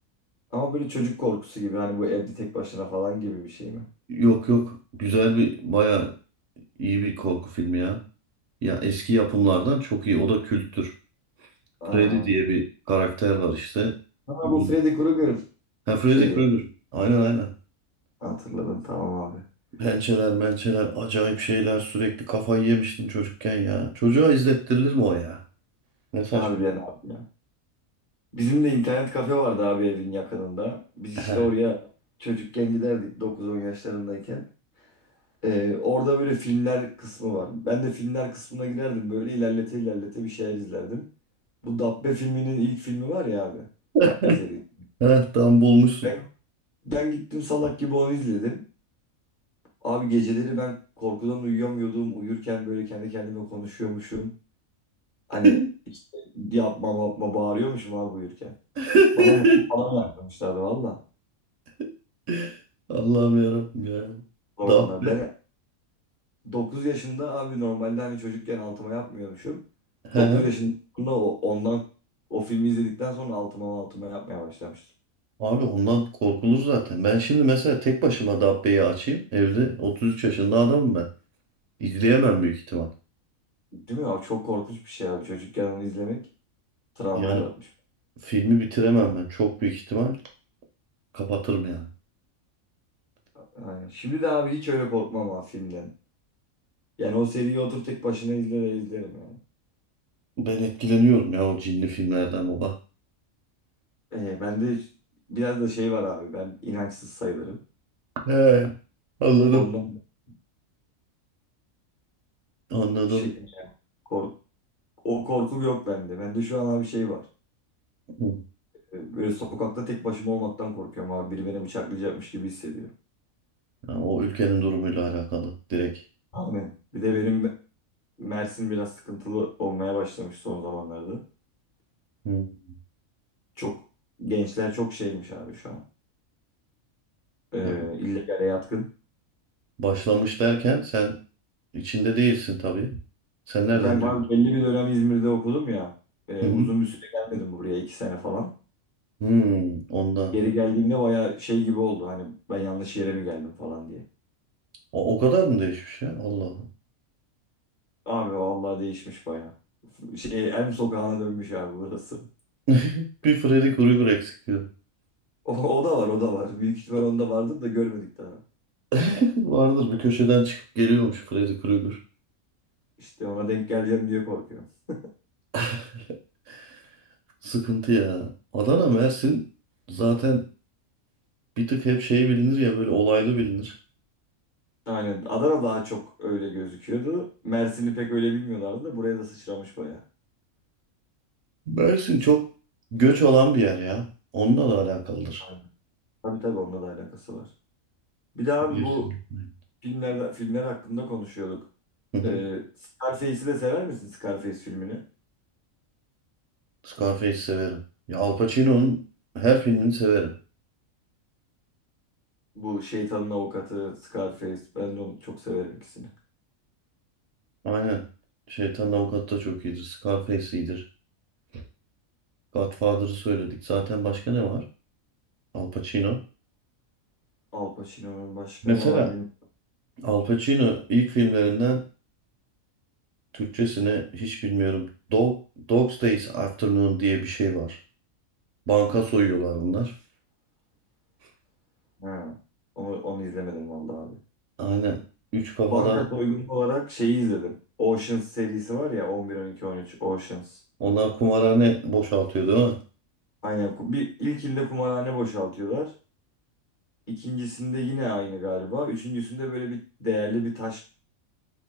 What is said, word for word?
Ama böyle çocuk korkusu gibi hani bu evde tek başına falan gibi bir şey mi? Yok yok. Güzel bir, bayağı iyi bir korku filmi ya. Ya eski yapımlardan çok iyi. O da külttür. Freddy Aa. diye bir karakter var işte. Ha, bu Freddy Krueger Ha, Freddy şeyi. Krueger. Aynen aynen. Hatırladım, tamam abi. Pençeler, mençeler, acayip şeyler, sürekli kafayı yemiştim çocukken ya. Çocuğa izlettirilir mi o ya? Ne saçma. Harbiden abi ya. Bizim de internet kafe vardı abi evin yakınında. Biz işte oraya çocukken giderdik dokuz on yaşlarındayken. Ee, orada böyle filmler kısmı var. Ben de filmler kısmına girerdim. Böyle ilerlete ilerlete bir şeyler izlerdim. Bu Dabbe filminin ilk filmi var ya abi. Dabbe serisi. Heh, tam bulmuşsun. Ben, ben gittim salak gibi onu izledim. Abi geceleri ben korkudan uyuyamıyordum. Uyurken böyle kendi kendime konuşuyormuşum. Hani işte yapma yapma bağırıyormuşum abi uyurken. Bana mutlu falan yaklaşmışlardı valla. Allah'ım yarabbim ya. O zamanlar. Dabbe. Ben dokuz yaşında abi normalde hani çocukken altıma yapmıyormuşum. dokuz He. yaşında o, ondan o filmi izledikten sonra altıma altıma yapmaya başlamıştım. Abi ondan korkulur zaten. Ben şimdi mesela tek başıma Dabbe'yi açayım evde. otuz üç yaşında adamım ben. İzleyemem büyük ihtimal. Değil mi abi? Çok korkunç bir şey abi. Çocukken onu izlemek travma Yani yaratmış. filmi bitiremem ben. Çok büyük ihtimal kapatırım yani. Aynen. Şimdi de abi hiç öyle korkmam abi filmden. Yani o seriyi otur tek başına izle izlerim yani. Ben etkileniyorum ya o cinli filmlerden baba. Ee, ben de biraz da şey var abi. Ben inançsız sayılırım. He, anladım. Ondan şey Anladım. yani, kork o korku yok bende. Bende şu an abi şey var. Hı. Ee, Böyle sokakta tek başıma olmaktan korkuyorum abi. Biri beni bıçaklayacakmış gibi hissediyorum. Ya, o ülkenin durumuyla alakalı direkt. Aynen. Bir de benim Mersin biraz sıkıntılı olmaya başlamış son zamanlarda. Hı. Çok gençler çok şeymiş abi şu an. Ya, Ee, illegale yatkın. başlamış derken sen içinde değilsin tabii. Sen nereden Ben var biliyorsun? belli bir dönem İzmir'de okudum ya. Hı e, hı. Uzun bir süre gelmedim buraya iki sene falan. Hmm, ondan. Geri geldiğimde baya şey gibi oldu. Hani ben yanlış yere mi geldim falan diye. O, o kadar mı değişmiş ya? Allah Allah. Abi vallahi değişmiş baya. Şey, en sokağına dönmüş abi burası. Bir Freddy Krueger eksik diyor. O, o da var, o da var. Büyük ihtimal onda vardır da görmedik daha. Vardır, bir köşeden çıkıp geliyormuş Freddy Krueger. İşte ona denk geleceğim diye korkuyorum. Sıkıntı ya. Adana, Mersin zaten bir tık hep şey bilinir ya, böyle olaylı bilinir. Aynen. Adana daha çok öyle gözüküyordu. Mersin'i pek öyle bilmiyorlardı da buraya da sıçramış baya. Mersin çok göç alan bir yer ya. Onunla da alakalıdır. Aynen. Tabii tabii onunla da alakası var. Bir daha abi bu Bilirsin. filmler, filmler hakkında konuşuyorduk. Hı hı. Ee, Scarface'i de sever misin Scarface filmini? Scarface severim. Ya Al Pacino'nun her filmini severim. Bu şeytanın avukatı Scarface. Ben de onu çok severim ikisini. Aynen. Şeytanın Avukatı da çok iyidir. Scarface iyidir. Godfather'ı söyledik. Zaten başka ne var? Al Pacino. Al Pacino'nun başka ne var Mesela bilmiyorum. Al Pacino ilk filmlerinden, Türkçesini hiç bilmiyorum. Dog, Dog Days Afternoon diye bir şey var. Banka soyuyorlar bunlar. Ha. Onu, onu izlemedim vallahi abi. Aynen. Üç Banka kafadan. soygunu olarak şeyi izledim. Oceans serisi var ya on bir, on iki, on üç Oceans. Onlar kumarhane boşaltıyor değil mi? Aynen. Bir ilkinde kumarhane boşaltıyorlar. İkincisinde yine aynı galiba. Üçüncüsünde böyle bir değerli bir taş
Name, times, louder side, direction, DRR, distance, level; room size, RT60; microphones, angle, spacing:
voice 1, 0.5-3.8 11.8-12.3 14.3-15.4 16.1-16.4 18.2-19.4 26.3-27.2 28.3-31.9 32.2-34.4 35.4-41.1 41.6-43.7 44.0-44.6 46.0-46.2 46.8-48.6 49.8-54.3 55.3-55.6 56.3-58.5 59.2-59.4 59.7-61.0 64.6-65.3 66.4-69.6 70.1-71.9 72.3-74.8 83.7-86.3 87.0-87.7 93.3-95.9 97.0-99.3 104.1-104.9 105.3-107.6 109.5-109.9 113.1-113.4 114.1-114.3 115.0-117.2 118.9-122.9 126.3-127.6 128.2-131.2 133.6-133.8 134.2-135.8 137.5-138.9 143.7-145.9 146.3-148.5 150.3-154.0 158.1-159.5 160.0-162.3 165.4-168.4 173.0-175.0 184.9-190.0 195.4-195.6 196.2-197.4 198.3-199.1 199.8-201.6 202.2-202.6 203.0-205.0 212.6-216.1 227.5-229.2 242.0-242.3 242.8-244.2 245.7-250.4 253.4-255.9 257.1-260.8, left 1 dB, 40° left, -1 dB, 1.0 m, -28 dB
voice 2, 4.1-6.1 6.8-8.0 8.6-10.9 11.9-13.9 14.4-14.7 15.9-16.7 16.9-17.5 19.8-25.4 26.1-26.5 31.2-31.4 43.9-44.4 45.0-46.1 55.4-55.7 58.8-59.7 61.8-61.9 62.3-62.6 62.9-64.2 64.6-65.2 70.0-70.5 75.4-81.1 81.8-82.9 87.1-87.4 88.2-90.2 91.1-91.9 100.4-102.7 108.3-108.7 109.2-109.7 112.7-113.3 118.2-118.4 123.9-126.0 132.3-132.6 137.6-137.7 139.8-141.2 141.7-142.9 143.5-144.2 146.4-146.7 149.2-150.3 154.9-156.6 162.7-164.7 168.9-172.0 175.5-176.0 176.5-176.7 177.4-179.4 179.9-180.4 181.6-183.7 191.7-192.5 192.9-194.1 194.3-195.4 198.7-198.9 202.1-202.4 206.8-207.8 208.1-209.0 209.3-210.3 217.6-218.0 218.5-220.8 222.5-224.6 225.5-226.2 228.6-229.1 230.0-231.8 233.3-235.4 235.7-237.8 238.7-239.9 244.6-245.0 245.3-246.0 250.8-252.8, right 3 dB, 70° right, 4 dB, 0.9 m, -22 dB
2.9 x 2.3 x 4.2 m, 0.34 s
omnidirectional pair, 1.4 m